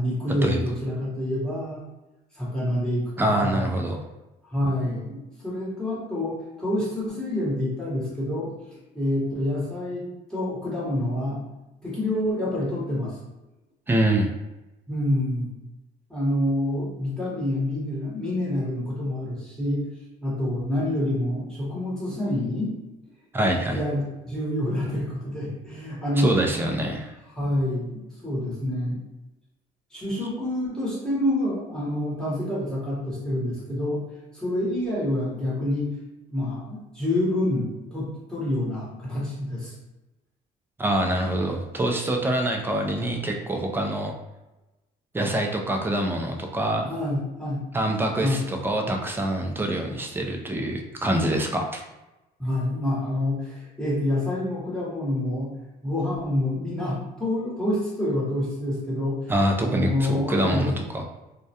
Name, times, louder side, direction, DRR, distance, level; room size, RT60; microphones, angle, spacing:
voice 1, 0.0-1.8 2.3-3.7 4.5-8.5 8.9-10.0 10.3-11.4 11.8-13.2 14.9-15.6 16.1-19.8 20.2-22.7 23.7-26.3 27.4-29.0 29.9-34.0 34.3-35.9 36.3-39.7 46.9-47.6 48.2-48.4 52.4-55.5 55.8-59.2 59.6-60.7, left 1 dB, 5° left, -8 dB, 1.0 m, -27 dB
voice 2, 3.2-4.0 13.9-14.3 23.3-23.8 26.2-27.1 40.8-44.1 45.1-46.9 47.7-51.9 59.3-61.0, right 1 dB, 15° right, 2 dB, 0.3 m, -25 dB
2.2 x 2.1 x 2.7 m, 1.0 s
cardioid pair, 110°, 17 cm